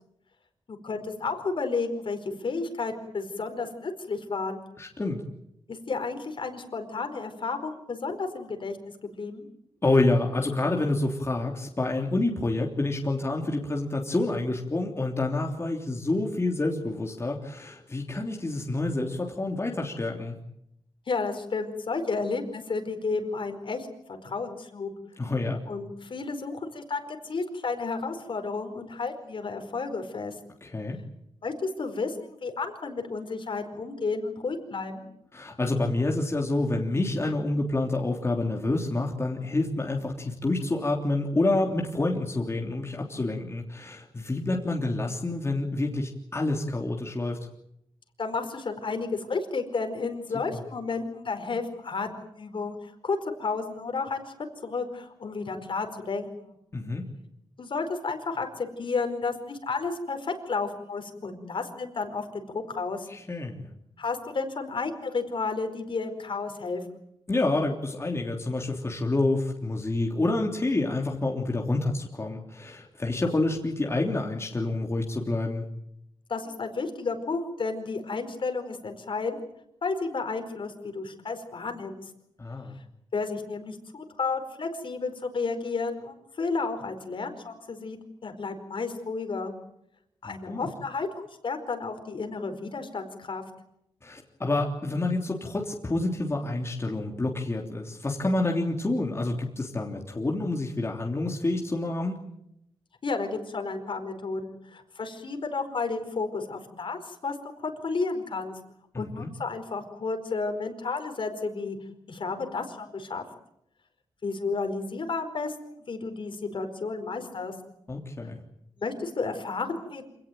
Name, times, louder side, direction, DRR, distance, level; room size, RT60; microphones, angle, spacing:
voice 1, 0.7-4.6 5.7-8.8 9.0-9.5 21.1-24.9 25.7-30.3 31.4-35.1 48.2-54.2 54.6-56.6 57.6-63.1 64.0-66.8 76.3-79.4 79.8-82.0 83.1-89.5 90.2-93.4 103.0-108.5 108.9-111.8 112.1-113.2 114.2-115.6 115.9-117.5 118.8-120.0, left 4 dB, 55° left, 6 dB, 4.7 m, -32 dB
voice 2, 4.8-5.2 9.8-20.4 25.2-25.6 30.6-31.0 35.3-47.4 50.5-50.6 56.7-57.1 63.1-63.7 67.3-75.6 82.4-82.8 90.2-90.7 94.0-102.2 108.9-109.3 117.9-118.4, left 2 dB, 25° left, 0 dB, 3.3 m, -28 dB
27.0 x 18.0 x 9.2 m, 0.79 s
wide cardioid pair, 125°, 10 cm